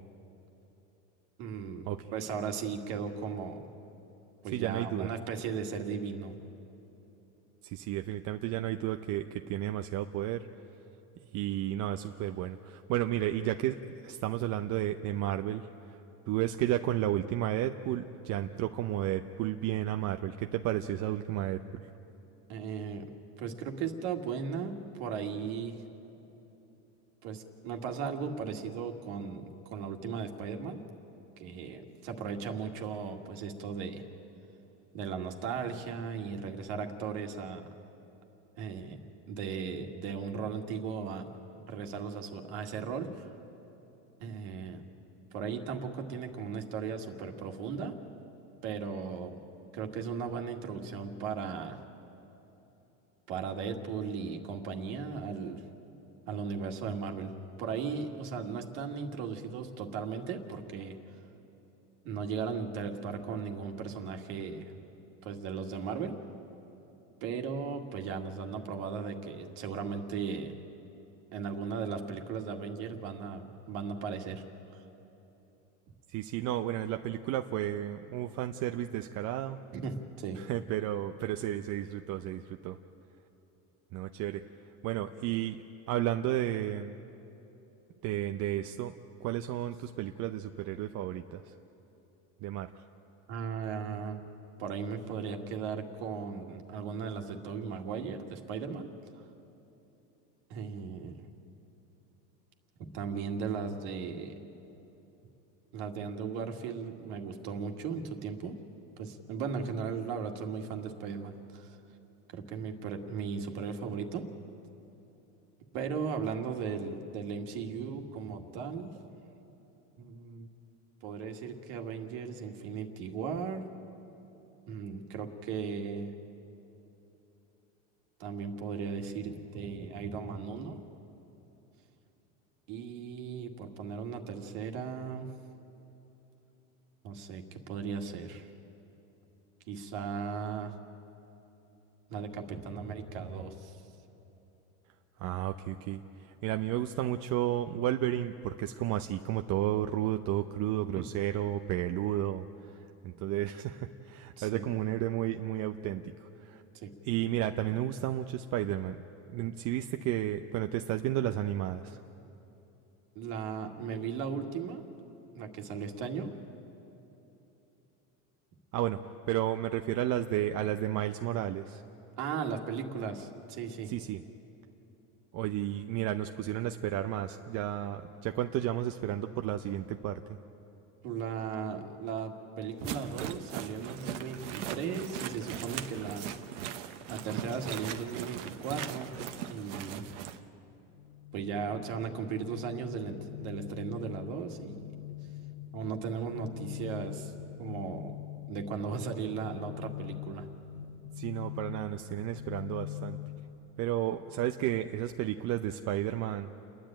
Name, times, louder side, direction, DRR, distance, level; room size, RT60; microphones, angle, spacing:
voice 1, 1.4-3.6 4.4-6.4 22.5-23.0 23.4-25.8 27.2-30.8 31.4-34.0 34.9-37.6 38.6-39.0 39.3-41.3 41.5-43.3 44.2-44.8 45.3-48.0 48.6-49.4 49.7-51.8 53.3-55.6 56.3-57.3 57.6-61.0 62.0-64.7 65.2-66.2 67.2-70.5 71.3-74.4 74.7-74.8 79.7-80.4 93.3-94.2 94.6-98.9 99.1-99.2 100.5-101.3 102.9-104.3 105.7-108.6 109.0-111.8 112.3-114.3 115.7-119.1 120.0-120.5 121.0-123.7 124.7-126.1 128.2-130.8 132.7-135.3 137.0-138.5 139.7-140.8 142.1-143.8 150.9-151.0 154.4-154.7 156.7-156.9 163.2-164.8 165.3-166.3 172.2-173.9 181.0-186.3 187.1-189.1 189.5-190.1 191.3-194.9 195.7-197.3 197.6-198.1 198.5-200.5, right 6 dB, 70° right, 4 dB, 2.0 m, -37 dB
voice 2, 4.5-5.1 7.6-10.5 11.3-13.8 14.0-15.7 16.3-21.8 76.1-79.6 80.4-82.8 83.9-84.4 84.8-85.6 85.9-86.9 88.0-88.9 89.2-91.4 92.4-92.7 145.2-146.0 146.4-152.4 153.0-156.0 156.4-156.6 157.0-159.0 159.3-162.0 168.7-169.0 169.3-171.8 173.9-174.2 175.3-180.2 201.2-203.2 203.8-206.5, right 13 dB, 55° right, 7 dB, 0.7 m, -32 dB
sound 1, 182.8-190.4, right 10 dB, 90° right, 1.0 m, -39 dB
sound 2, 190.9-203.7, left 12 dB, 75° left, 1.0 m, -43 dB
29.5 x 10.5 x 8.9 m, 3.0 s
supercardioid pair, 110°, 35 cm